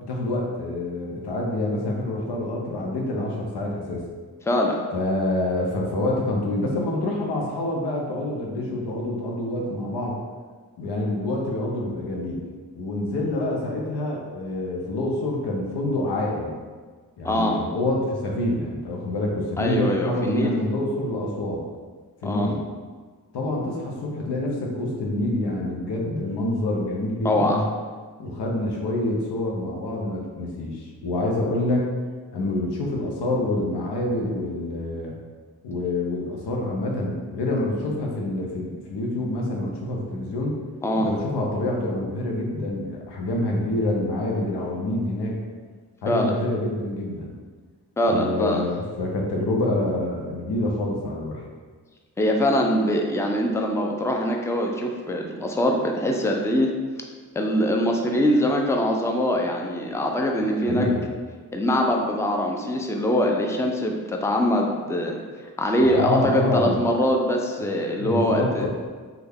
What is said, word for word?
بتاخد وقت، آه، بتعدي يعني مثلا فاكر رحتها بالقطر عديت ال عشر ساعات اساسا. فعلا. ف... ف... فوقت كان طويل، بس لما بتروحها مع اصحابك بقى بتقعدوا تدردشوا وتقعدوا تقضوا وقت مع بعض، يعني الوقت بيقضوا بيبقى جميل. ونزلنا بقى ساعتها آه، في الاقصر كان فندق عائم، يعني اه. اوض في سفينه، انت واخد بالك، والسفينه ايوه ايوه في بتتحرك بيك النيل. من الاقصر لاسوان في اه. النيل. طبعا تصحى الصبح تلاقي نفسك وسط النيل، يعني بجد منظر جميل جدا. روعة. وخدنا شوية صور مع بعض ما تتنسيش. وعايز أقول لك، أما بتشوف الآثار والمعابد وال... و- والآثار عامة، غير لما بتشوفها في ال... في, ال... في اليوتيوب مثلا، لما بتشوفها في التلفزيون، لما اه. بتشوفها على الطبيعة بتبقى مبهرة جدا. أحجامها كبيرة، المعابد، العواميد هناك حاجة فعلا. مبهرة جدا جدا. فعلا فعلا. و... فكانت تجربة جديدة خالص على الواحد. هي فعلا ب... يعني انت لما بتروح هناك كده وتشوف الآثار بتحس قد ايه ال- المصريين زمان كانوا عظماء. يعني اعتقد ان في هناك المعبد بتاع رمسيس اللي هو اللي الشمس بتتعمد عليه اه اعتقد ثلاث اه مرات بس، اللي هو وقت بالظبط.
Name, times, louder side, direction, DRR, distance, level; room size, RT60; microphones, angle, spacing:
voice 1, 0.0-4.0 4.9-10.2 10.8-12.4 12.7-16.5 17.2-21.6 22.2-22.6 23.3-27.6 28.2-31.9 32.3-35.1 35.6-40.6 40.9-45.4 46.0-47.3 48.1-51.4 60.7-61.0 65.8-66.8 68.0-68.7, left 1 dB, 90° left, -1 dB, 0.7 m, -27 dB
voice 2, 4.5-4.8 17.2-17.6 19.6-20.5 22.2-22.5 27.2-27.6 40.8-41.1 46.1-46.3 48.0-48.7 52.2-56.7 57.4-60.9 61.5-65.2 65.6-68.7, equal, 5° left, 1 dB, 0.5 m, -23 dB
3.2 x 2.3 x 3.4 m, 1.5 s
cardioid pair, 40°, 39 cm